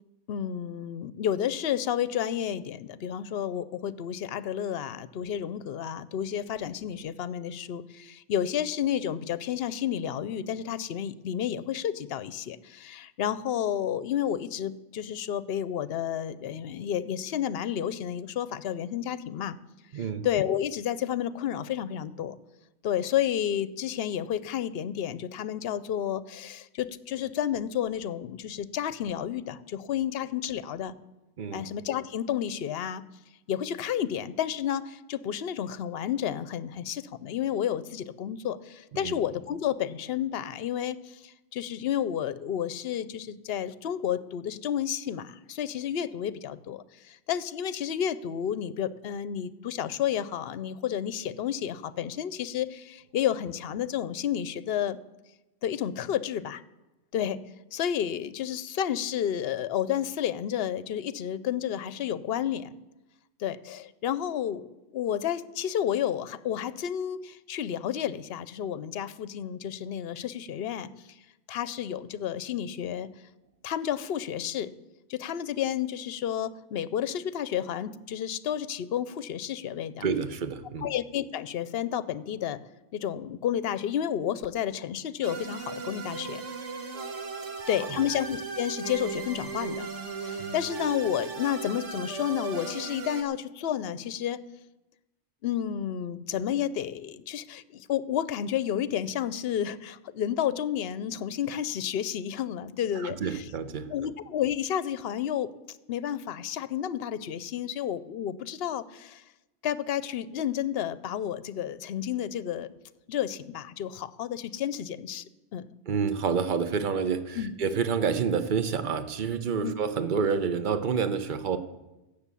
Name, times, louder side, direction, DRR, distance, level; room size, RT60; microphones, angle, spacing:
voice 1, 0.3-19.6 19.9-22.4 22.8-30.9 31.5-33.0 33.5-55.0 55.6-56.6 57.1-57.4 57.7-62.7 63.4-64.7 64.9-70.9 71.5-73.1 73.6-74.7 75.1-80.0 80.8-82.6 82.9-86.4 87.7-89.9 90.2-94.4 95.4-103.5 103.9-109.2 109.6-112.7 113.1-115.7 117.3-117.5 119.6-119.7, left 10 dB, 60° left, 16 dB, 0.8 m, -31 dB
voice 2, 19.9-20.2 31.4-31.6 38.9-39.2 80.0-80.9 87.4-87.5 90.4-90.5 102.9-103.9 115.9-121.6, right 6 dB, 45° right, 10 dB, 1.0 m, -28 dB
sound 1, 85.2-93.2, right 4 dB, 90° right, 1.7 m, -37 dB
15.5 x 6.8 x 8.4 m, 1.0 s
omnidirectional pair, 1.2 m